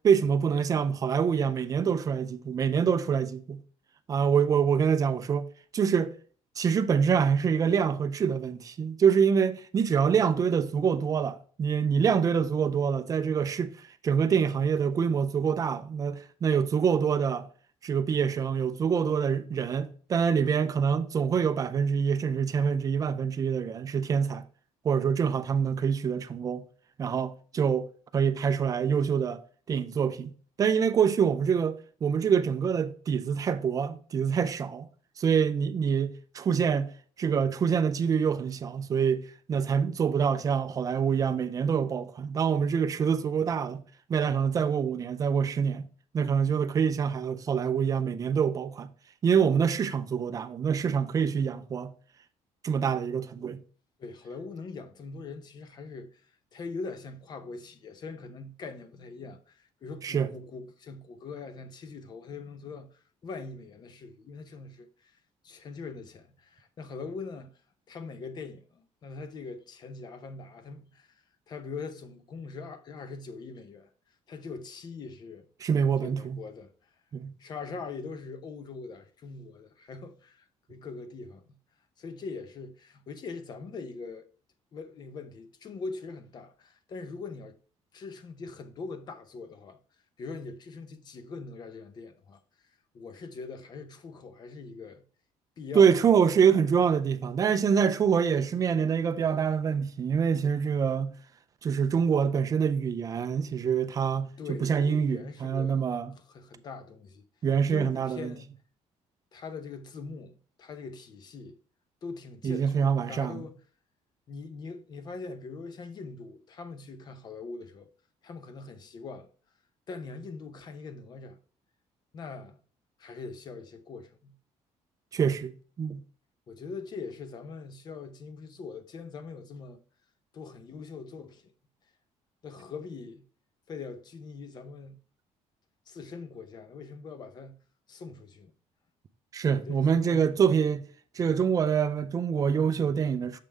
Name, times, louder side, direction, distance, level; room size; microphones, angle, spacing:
voice 1, 0.0-3.6 4.1-5.5 5.7-6.1 6.6-13.7 14.0-17.5 17.8-24.4 24.8-26.6 27.0-27.9 28.1-29.4 29.7-30.3 30.6-34.9 35.2-36.9 37.2-43.8 44.1-45.9 46.1-48.9 49.2-51.9 52.6-53.6 60.0-60.3 75.6-76.4 77.1-77.3 95.8-101.1 101.6-106.1 107.4-108.3 112.4-113.4 125.1-126.0 139.3-140.8 141.2-143.4, right 7 dB, 30° right, 0.4 m, -26 dB
voice 2, 54.0-65.2 65.4-67.5 67.9-73.9 74.3-75.5 76.0-76.7 77.4-81.6 82.0-84.3 84.7-87.6 87.9-89.8 90.2-92.4 92.9-95.0 95.6-96.3 104.4-105.8 106.1-107.2 107.6-108.5 109.3-111.6 112.0-113.6 114.3-117.9 118.2-119.3 119.9-121.4 122.1-122.6 123.0-124.4 126.5-129.8 130.3-131.5 132.4-133.2 133.7-135.0 135.9-137.6 137.9-138.5 139.6-140.5, left 4 dB, 35° left, 0.7 m, -42 dB
7.4 x 5.3 x 3.3 m
cardioid pair, 170°, 12 cm